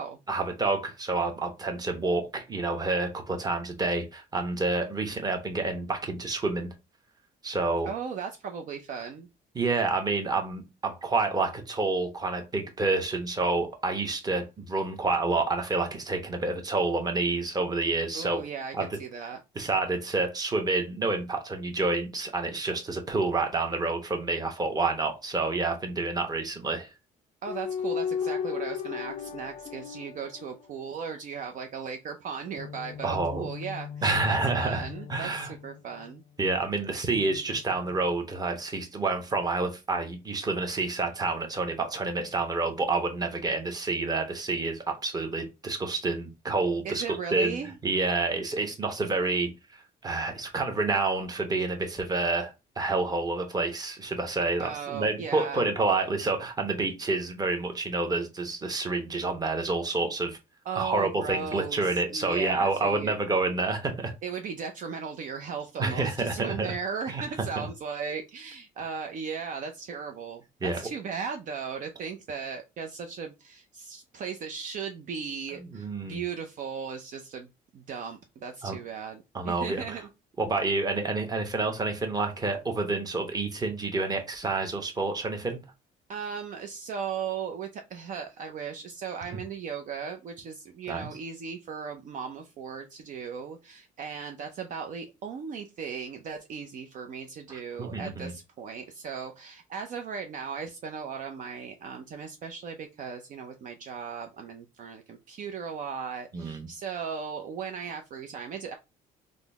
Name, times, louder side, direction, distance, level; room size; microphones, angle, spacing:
voice 1, 0.3-6.7 7.4-7.9 9.5-18.4 18.7-19.0 19.6-26.9 33.0-33.5 34.0-35.5 36.4-47.6 47.8-60.4 60.8-64.1 65.8-66.7 67.1-67.2 70.6-70.8 75.7-76.2 78.6-78.8 79.3-80.0 80.4-85.6 90.9-91.1 97.5-98.3 106.3-106.7, right 3 dB, 20° right, 0.9 m, -28 dB
voice 2, 7.8-9.3 18.1-19.4 27.4-36.2 46.8-47.7 54.6-55.6 60.7-63.1 64.2-77.5 77.7-80.1 86.1-108.8, right 6 dB, 50° right, 0.5 m, -37 dB
sound 1, 27.5-31.1 32.6-36.3 37.1-38.4, left 7 dB, 40° left, 0.5 m, -36 dB
3.8 x 2.0 x 3.3 m
cardioid pair, 110°, 17 cm